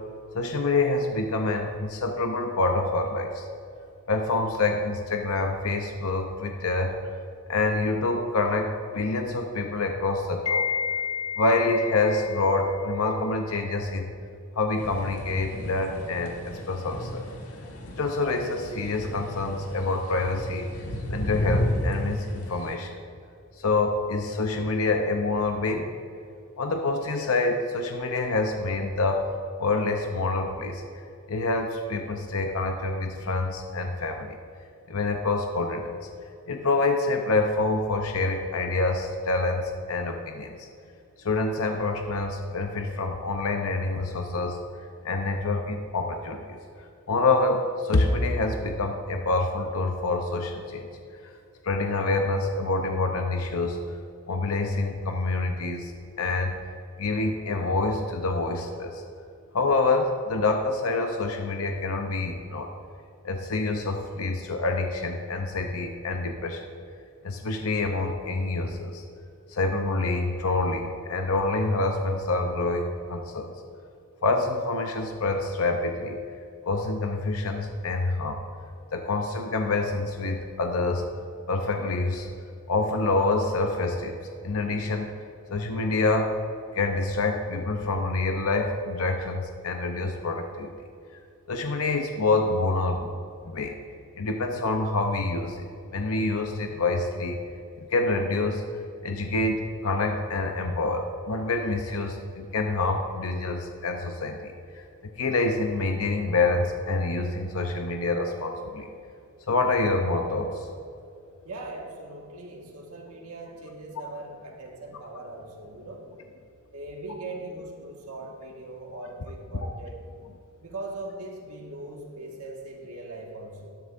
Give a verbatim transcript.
Social media has become an inseparable part of our lives. Platforms like Instagram, Facebook, Twitter, and YouTube connect billions of people across the globe. While it has brought remarkable changes in how we communicate, learn, and express ourselves, it also raises serious concerns about privacy, mental health, and misinformation. So, is social media a moon or bane? On the positive side, social media has made the world a smaller place. It helps people stay connected with friends and family, even across continents. It provides a platform for sharing ideas, talents, and opinions. Students and professionals benefit from online learning resources and networking opportunities. Moreover, social media has become a powerful tool for social change, spreading awareness about important issues, mobilizing communities, and giving a voice to the voiceless. However, the darker side of social media cannot be ignored. Its use of leads to addiction, anxiety, and depression, especially among young users. Cyberbullying, trolling, and online harassments are growing concerns. False information spreads rapidly, causing confusions and harm. The constant comparisons with others' perfect lives often lowers self-esteem. In addition, social media can distract people from real-life interactions and reduce productivity. Social media is both boon or bane. It depends on how we use it. When we use it wisely, it can reduce, educate, connect, and empower. But when misused, it can harm individuals and society. The key lies in maintaining balance and using social media responsibly. So, what are your more thoughts? Yeah, absolutely. Social media changes our attention power also, you know. Eh, we get used to short video or quick content. Because of this, we lose patience in real life also.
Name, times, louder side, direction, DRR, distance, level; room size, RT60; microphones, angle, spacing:
voice 1, 0.3-3.5 4.1-6.9 7.5-14.1 14.6-17.3 18.0-20.7 21.1-23.0 23.6-25.9 26.6-29.3 29.6-30.8 31.3-34.4 34.9-35.9 36.5-40.7 41.2-44.6 45.0-46.6 47.1-50.9 51.6-53.8 54.3-55.9 56.2-56.5 57.0-59.0 59.5-62.7 63.2-66.7 67.2-69.0 69.5-73.5 74.2-76.2 76.7-78.4 78.9-81.0 81.5-82.3 82.7-84.2 84.4-85.1 85.5-86.3 86.7-90.7 91.5-93.1 93.5-93.7 94.2-95.7 95.9-97.4 97.9-98.6 99.0-104.8 105.2-108.9 109.5-110.7, left 3 dB, 70° left, 3 dB, 0.7 m, -26 dB
sound 1, 14.8-22.7, left 1 dB, 85° left, 1.3 m, -33 dB
voice 2, 111.4-116.1 116.7-120.0 120.6-123.7, right 2 dB, 85° right, 0 dB, 1.7 m, -40 dB
12.5 x 11.5 x 2.6 m, 2.4 s
head